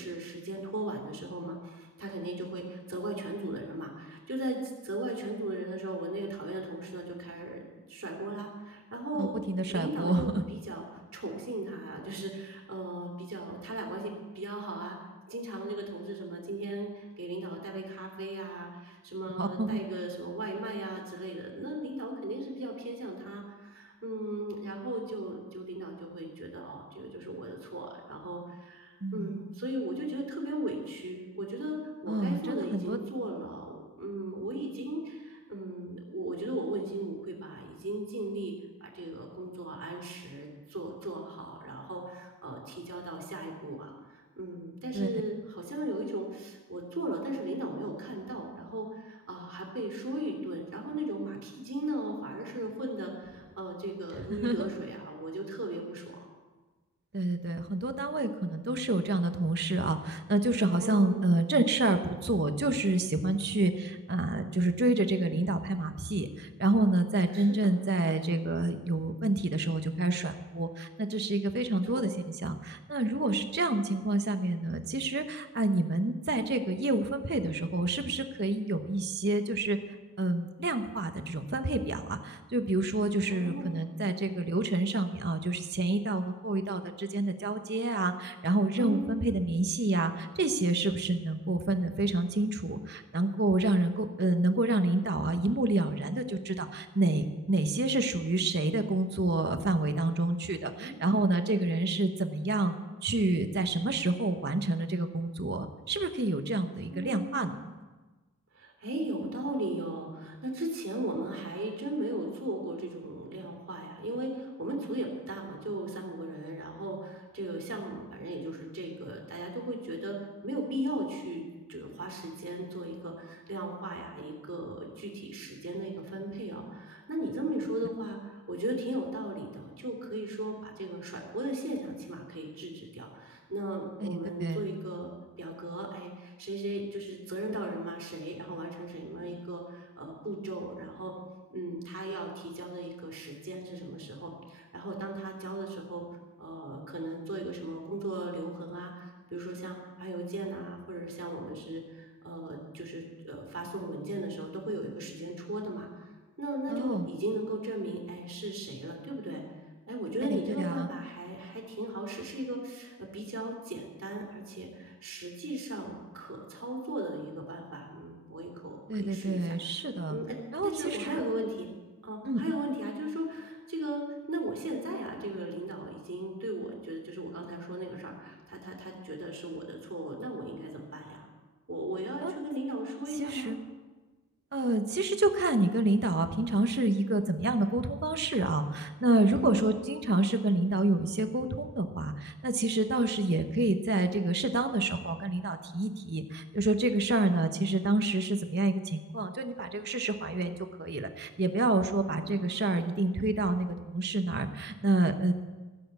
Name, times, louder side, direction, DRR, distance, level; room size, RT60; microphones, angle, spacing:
voice 1, 0.0-9.3 9.7-15.0 15.3-38.5 38.8-56.3 60.8-61.3 67.3-67.8 71.6-72.0 83.3-83.9 88.8-89.1 100.4-100.9 106.9-107.6 108.5-121.4 121.7-141.1 141.5-146.0 146.4-156.1 156.4-159.4 159.9-169.6 170.1-171.7 172.0-181.3 181.7-183.6 189.3-189.6 202.2-202.9, right 1 dB, 65° right, 1 dB, 3.2 m, -37 dB
voice 2, 9.2-10.4 19.4-19.8 29.0-29.3 32.1-33.0 44.9-45.1 54.3-54.7 57.1-79.8 80.2-102.7 103.0-107.6 134.0-134.7 156.7-157.1 160.3-160.9 168.9-170.2 170.5-171.2 172.2-172.4 182.2-182.3 183.2-183.6 184.5-205.3, right 2 dB, 45° right, 8 dB, 1.0 m, -28 dB
16.0 x 7.7 x 8.1 m, 1.2 s
head